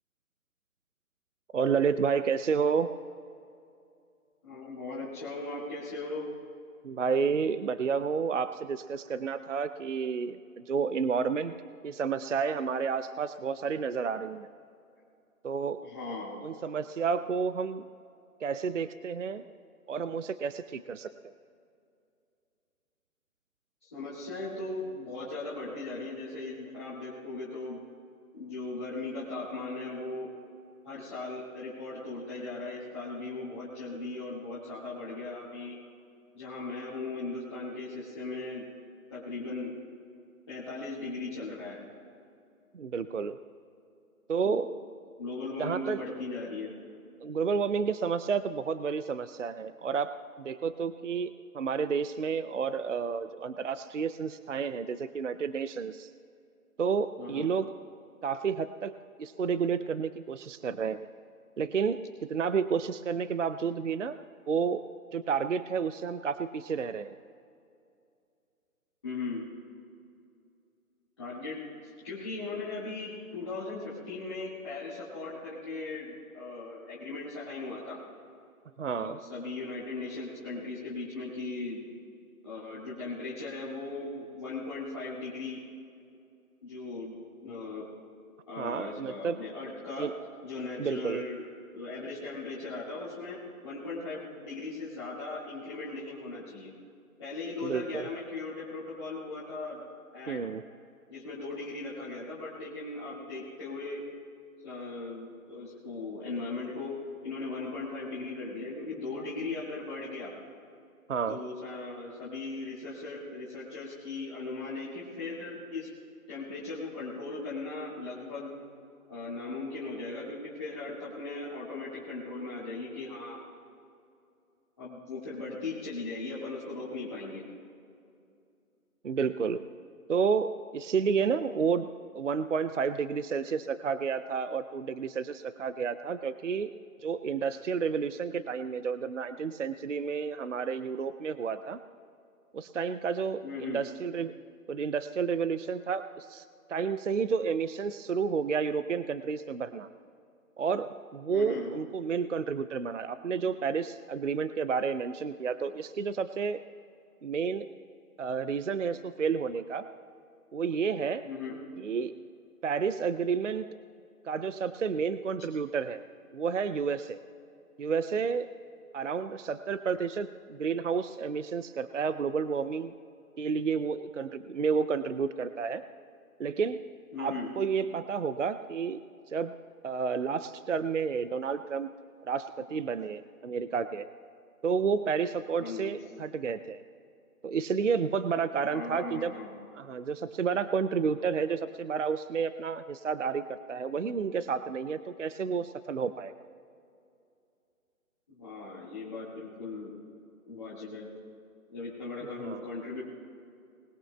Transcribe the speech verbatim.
और ललित भाई कैसे हो? हाँ, मैं बहुत अच्छा हूँ। आप कैसे हो? भाई बढ़िया हूँ। आपसे डिस्कस करना था कि जो इन्वायरमेंट की समस्याएं हमारे आसपास बहुत सारी नजर आ रही हैं, तो हाँ। उन समस्या को हम कैसे देखते हैं और हम उसे कैसे ठीक कर सकते हैं? समस्याएं तो बहुत ज्यादा बढ़ती जा रही हैं। जैसे इस बार आप देखोगे तो जो गर्मी का तापमान है वो हर साल रिकॉर्ड तोड़ता ही जा रहा है। इस साल भी वो बहुत जल्दी और बहुत ज्यादा बढ़ गया। अभी जहाँ मैं हूँ हिंदुस्तान के इस हिस्से में तकरीबन पैंतालीस डिग्री चल रहा है। बिल्कुल। तो ग्लोबल जहाँ वार्मिंग भी तक बढ़ती जा रही है। ग्लोबल वार्मिंग की समस्या तो बहुत बड़ी समस्या है, और आप देखो तो कि हमारे देश में और अ, जो अंतर्राष्ट्रीय संस्थाएं हैं जैसे कि यूनाइटेड नेशंस, तो हाँ ये हाँ। लोग काफी हद तक इसको रेगुलेट करने की कोशिश कर रहे हैं। लेकिन कितना भी कोशिश करने के बावजूद भी ना, वो जो टारगेट है उससे हम काफी पीछे रह रहे हैं। हम्म। टारगेट, क्योंकि इन्होंने अभी ट्वेंटी फिफ्टीन में एक पेरिस अकॉर्ड करके एग्रीमेंट साइन हुआ था अ, हाँ, सभी यूनाइटेड नेशंस कंट्रीज के बीच में कि अ, जो टेम्परेचर है वो वन पॉइंट फाइव डिग्री, जो अ, हाँ, अ, इसका मतलब अपने अर्थ का ये जो बिल्कुल। नेचुरल एवरेज टेम्परेचर आता है उसमें वन पॉइंट फाइव डिग्री से ज्यादा इंक्रीमेंट नहीं होना चाहिए। पहले ही बिल्कुल। दो हज़ार ग्यारह में क्योटो प्रोटोकॉल हुआ था एक्ट, हम्म। जिसमें दो डिग्री रखा गया था। बट लेकिन अब देखते हुए अ, इसको एनवायरनमेंट को इन्होंने वन पॉइंट फाइव डिग्री कर दिया है, क्योंकि दो डिग्री अगर बढ़ गया तो हाँ, स- सभी रिसर्चर रिसर्चर्स की अनुमान है कि फिर इस टेम्परेचर को कंट्रोल करना लगभग अ, नामुमकिन हो जाएगा, क्योंकि फिर अर्थ अपने ऑटोमेटिक कंट्रोल में आ जाएगी कि हाँ, अब वो फिर बढ़ती चली जाएगी, अपन उसको रोक नहीं पाएंगे। बिल्कुल। तो इसीलिए ना वो one point five degree Celsius रखा गया था और टू डिग्री सेल्सियस रखा गया था, क्योंकि जो इंडस्ट्रियल रेवोल्यूशन के टाइम में, जो नाइनटीन सेंचुरी में हमारे यूरोप में हुआ था, उस टाइम का जो हम्म हम्म। इंडस्ट्रियल इंडस्ट्रियल रेवोल्यूशन था, उस टाइम से ही जो एमिशंस शुरू हो गया यूरोपियन कंट्रीज में बढ़ना, और वो हम्म हम्म। उनको मेन कंट्रीब्यूटर बना। आपने जो पेरिस अग्रीमेंट के बारे में मेंशन किया, तो इसकी जो सबसे मेन रीजन है इसको फेल होने का, वो ये है हम्म हम्म। कि पेरिस अग्रीमेंट का जो सबसे मेन कंट्रीब्यूटर है वो है यूएसए। यूएसए अराउंड सत्तर प्रतिशत ग्रीन हाउस एमिशंस करता है ग्लोबल वार्मिंग के लिए, वो contrib- में वो कंट्रीब्यूट करता है। लेकिन हम्म हम्म। आपको ये पता होगा कि जब लास्ट टर्म में डोनाल्ड ट्रंप राष्ट्रपति बने अमेरिका के, तो वो पेरिस अकॉर्ड हाँ से जी। हट गए थे। तो इसलिए बहुत बड़ा कारण हाँ था कि हाँ जब, हाँ। हाँ, जो सबसे बड़ा कंट्रीब्यूटर है, जो सबसे बड़ा उसमें अपना हिस्सादारी करता है, वही उनके साथ नहीं है, तो कैसे वो सफल हो पाएगा? हाँ, ये बात बिल्कुल वाजिब है। जब इतना बड़ा हाँ, कंट्रीब्यूट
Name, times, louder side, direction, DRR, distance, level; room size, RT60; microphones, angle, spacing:
voice 1, 1.5-2.9 6.8-11.5 11.8-14.5 15.4-15.8 16.4-17.8 18.4-19.4 19.9-21.3 42.7-43.4 44.3-44.7 45.6-46.0 47.2-50.1 50.4-56.1 56.8-57.7 58.2-58.9 59.2-61.0 61.6-62.0 62.3-64.2 64.5-64.8 65.1-67.1 78.8-79.2 88.6-89.4 90.0-90.2 90.8-91.2 97.6-98.0 100.3-100.6 111.1-111.4 129.0-129.6 130.1-131.9 132.1-136.7 137.0-141.8 142.5-144.3 144.7-146.4 146.7-149.9 150.6-156.6 157.2-157.7 158.2-159.9 160.5-161.3 161.8-162.1 162.6-163.7 164.2-166.0 166.3-167.2 167.8-168.5 168.9-172.9 173.4-175.8 176.4-176.8 177.2-179.0 179.3-179.5 179.8-181.9 182.3-184.0 184.6-186.8 187.4-189.3 189.8-196.3 202.4-202.6, right 6 dB, 55° right, 12 dB, 0.5 m, -30 dB
voice 2, 4.4-6.2 15.8-16.3 23.8-27.8 28.3-30.3 30.8-35.8 36.3-38.6 39.1-39.7 40.5-41.8 44.4-44.7 45.2-46.7 57.2-57.5 69.0-69.5 71.2-78.0 79.0-81.8 82.4-85.6 86.6-87.9 88.5-90.1 90.4-91.4 91.7-96.7 97.2-99.8 100.1-100.5 101.1-104.0 104.6-107.0 107.2-110.3 111.3-115.9 116.3-118.5 119.1-123.4 124.8-127.4 143.4-143.8 151.3-151.7 161.2-161.6 177.1-177.5 185.6-185.9 188.7-189.5 198.4-199.9 200.5-201.1 201.7-203.0, left 3 dB, 20° left, -12 dB, 1.7 m, -38 dB
25.0 x 20.0 x 2.2 m, 2.5 s
hypercardioid pair, 180°, 44 cm